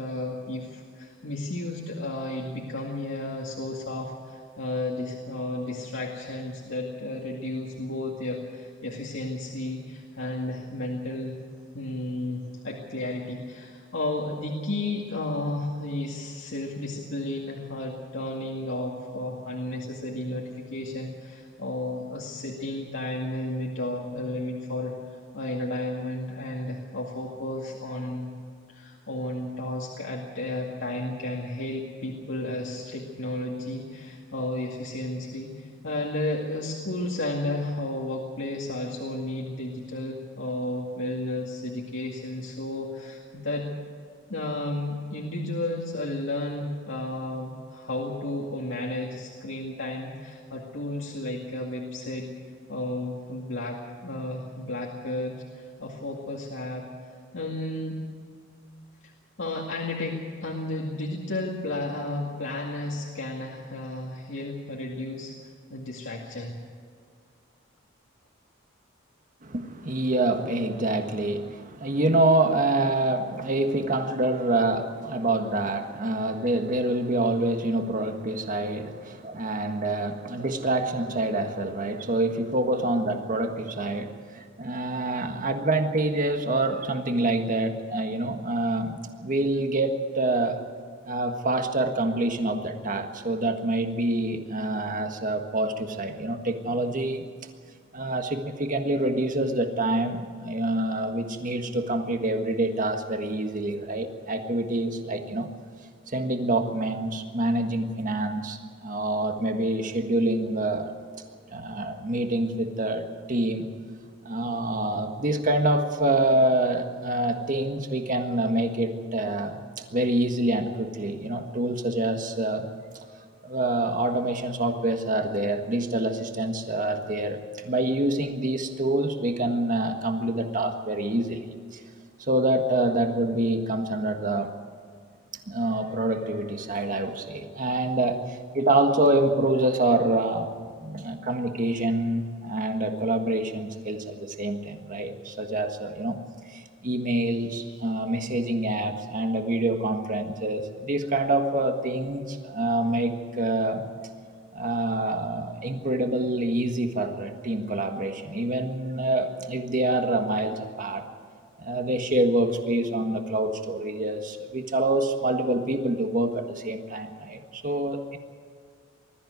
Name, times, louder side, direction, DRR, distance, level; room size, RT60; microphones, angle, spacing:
voice 1, 0.0-11.4 11.7-24.9 25.3-28.3 28.7-43.7 44.3-52.3 52.7-56.8 57.3-58.0 59.0-59.1 59.4-65.3 65.7-66.6 78.7-78.8, left 2 dB, 75° left, -2 dB, 2.2 m, -33 dB
voice 2, 69.4-90.6 91.0-97.2 97.9-105.5 106.1-110.9 111.5-113.7 114.2-122.7 123.4-131.8 132.3-134.5 135.5-140.5 140.8-146.2 146.5-153.8 154.5-161.0 161.6-168.2, right 1 dB, 45° right, 5 dB, 1.6 m, -26 dB
21.0 x 14.0 x 9.5 m, 2.1 s
head